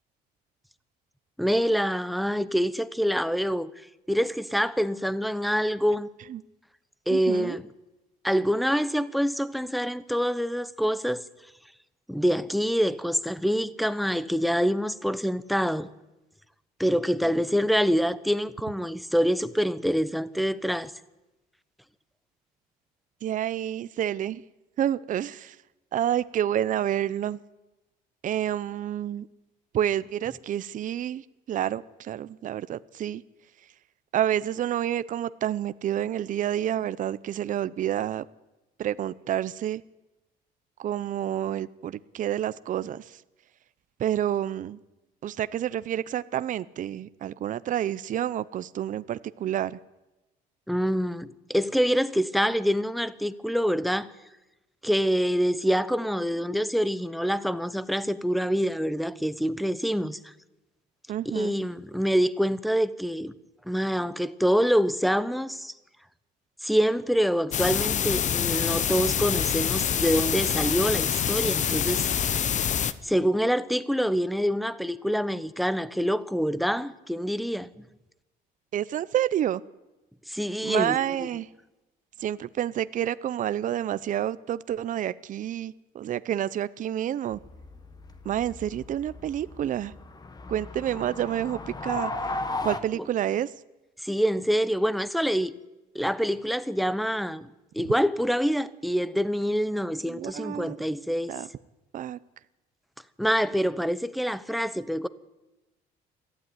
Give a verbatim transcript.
Mela, ay, qué dicha que la veo. Vieras que estaba pensando en algo. Ujú. eh, ¿Alguna vez se ha puesto a pensar en todas esas cosas de aquí, de Costa Rica, ma, y que ya dimos por sentado, pero que tal vez en realidad tienen como historia súper interesante detrás? Y ahí, Cele. Ay, qué buena verlo. Em, pues vieras que sí, claro, claro, la verdad sí. A veces uno vive como tan metido en el día a día, ¿verdad? Que se le olvida preguntarse como el porqué de las cosas. Pero, mm, ¿usted a qué se refiere exactamente? ¿Alguna tradición o costumbre en particular? Mm, es que vieras que estaba leyendo un artículo, ¿verdad? Que decía como de dónde se originó la famosa frase pura vida, ¿verdad? Que siempre decimos. Ujú. Y me di cuenta de que, mae, aunque todos lo usamos, siempre o actualmente no todos conocemos de dónde salió la historia. Entonces, según el artículo, viene de una película mexicana. Qué loco, ¿verdad? ¿Quién diría? ¿Es en serio? Sí, en serio. Mae, siempre pensé que era como algo demasiado autóctono de aquí, o sea, que nació aquí mismo. Mae, ¿en serio es de una película? Cuénteme más, ya me dejó picada. ¿Cuál película es? Sí, en serio. Bueno, eso leí. La película se llama igual, Pura Vida, y es de mil novecientos What cincuenta y the seis. fuck? Mae, pero parece que la frase pegó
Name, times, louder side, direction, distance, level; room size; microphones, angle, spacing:
voice 1, 1.4-3.7 4.1-6.1 7.1-7.7 8.2-11.2 12.1-15.9 16.8-20.9 50.7-54.1 54.8-60.3 61.2-63.3 63.7-65.7 66.6-72.0 72.5-77.9 80.3-81.3 94.0-95.5 95.9-97.5 97.7-101.3 103.2-105.1, equal, ahead, 0.9 m, -26 dB
voice 2, 7.1-7.6 23.2-24.4 24.8-25.6 25.9-27.4 28.2-29.3 29.7-31.2 31.5-33.2 34.1-38.2 38.8-39.8 40.8-43.2 44.0-44.8 45.2-49.8 61.1-61.5 78.7-79.6 80.6-81.5 82.2-87.4 88.2-89.9 90.5-92.1 92.6-93.5 100.0-100.8 101.3-101.5 101.9-102.2, right 11 dB, 50° right, 0.7 m, -29 dB
sound 1, 67.5-72.9, left 8 dB, 45° left, 0.9 m, -26 dB
sound 2, 87.3-92.8, left 2 dB, 25° left, 1.6 m, -36 dB
22.0 x 14.5 x 9.8 m
cardioid pair, 110°, 17 cm